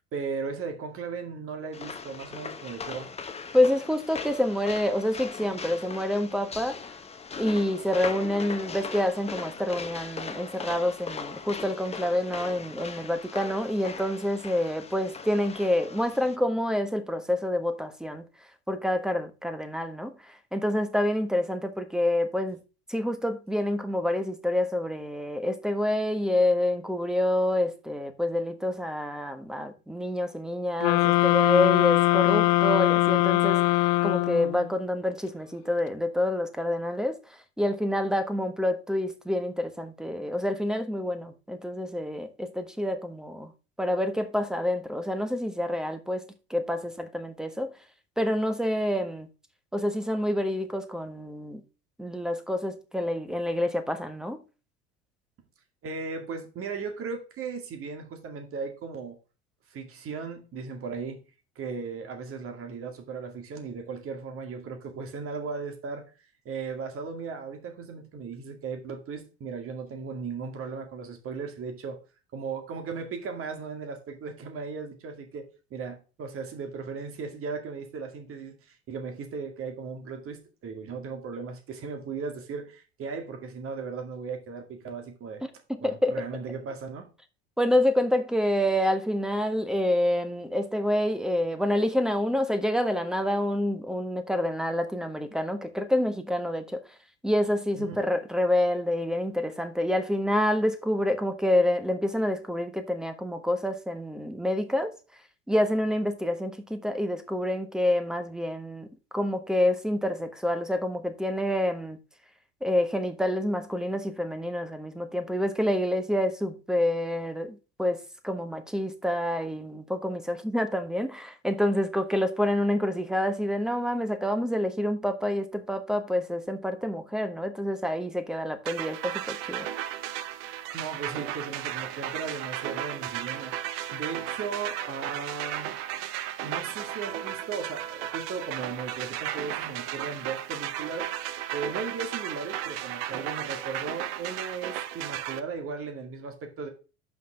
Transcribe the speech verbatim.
pero esa de Cónclave no la he visto, más o menos como de qué va. Pues es justo que se muere, o sea, es ficción, pero se muere un papa y se reúnen, ves que hacen como esta reunión encerrados en justo el conclave, ¿no? En, en el Vaticano, y entonces eh, pues tienen que, muestran cómo es el proceso de votación por cada car cardenal, ¿no? Entonces está bien interesante porque pues sí, justo vienen como varias historias sobre este güey eh, encubrió este, pues delitos a, a niños y niñas, este güey es corrupto y así, entonces como que va contando el chismecito de, de todos los cardenales y al final da como un plot twist bien interesante, o sea, al final es muy bueno, entonces eh, está chida como para ver qué pasa adentro, o sea, no sé si sea real, pues, que pasa exactamente eso, pero no sé, o sea, sí son muy verídicos con las cosas que la, en la iglesia pasan, ¿no? Eh, pues mira, yo creo que si bien justamente hay como ficción, dicen por ahí que a veces la realidad supera la ficción y de cualquier forma yo creo que pues en algo ha de estar eh, basado. Mira, ahorita justamente que me dijiste que hay plot twist, mira, yo no tengo ningún problema con los spoilers y de hecho como, como que me pica más, ¿no? En el aspecto de que me hayas dicho, así que mira, o sea, si de preferencia, ya que me diste la síntesis y que me dijiste que hay como un plot twist, te digo, yo no tengo problema, así que si me pudieras decir qué hay, porque si no, de verdad me voy a quedar picado así como de, bueno, realmente qué pasa, ¿no? Bueno, se cuenta que al final eh, este güey, eh, bueno, eligen a uno, o sea, llega de la nada un, un cardenal latinoamericano, que creo que es mexicano, de hecho, y es así súper re rebelde y bien interesante, y al final descubre, como que le, le empiezan a descubrir que tenía como cosas en médicas, y hacen una investigación chiquita y descubren que más bien como que es intersexual, o sea, como que tiene... Eh, genitales masculinos y femeninos al mismo tiempo. Y ves que la iglesia es súper, pues, como machista y un poco misógina también. Entonces, como que los ponen en una encrucijada así de, no mames, acabamos de elegir un papa y este papa, pues, es en parte mujer, ¿no? Entonces ahí se queda la peli, está súper chido. No, pues sí, pues me encuentra demasiado en el idioma. De hecho, uh, no sé si has visto, o sea, justo como me platicaste de eso, me ocurren dos películas. Eh, no diría similares, pero como que algo me recordó. Una es Inmaculada, igual en el mismo aspecto de,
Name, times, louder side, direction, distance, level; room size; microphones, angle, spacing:
voice 1, 0.0-3.1 55.8-59.2 59.7-61.2 61.6-66.0 66.4-72.0 72.3-85.4 85.8-87.1 97.8-98.0 130.7-135.7 136.4-141.1 141.5-146.7, right 5 dB, 40° right, 2.3 m, -36 dB
sound 1, 1.7-16.4, left 5 dB, 20° left, 1.0 m, -39 dB
voice 2, 3.5-6.8 7.4-18.2 18.7-22.6 22.9-43.5 43.8-47.7 48.2-49.3 49.7-51.6 52.0-54.4 85.7-86.3 87.6-96.8 97.2-104.9 105.5-108.9 109.1-112.0 112.6-129.7, left 1 dB, ahead, 1.3 m, -27 dB
sound 2, 30.8-34.7, left 21 dB, 65° left, 0.5 m, -22 dB
sound 3, 128.7-145.4, right 12 dB, 70° right, 0.9 m, -34 dB
5.8 x 5.4 x 6.4 m
hypercardioid pair, 90°, 32 cm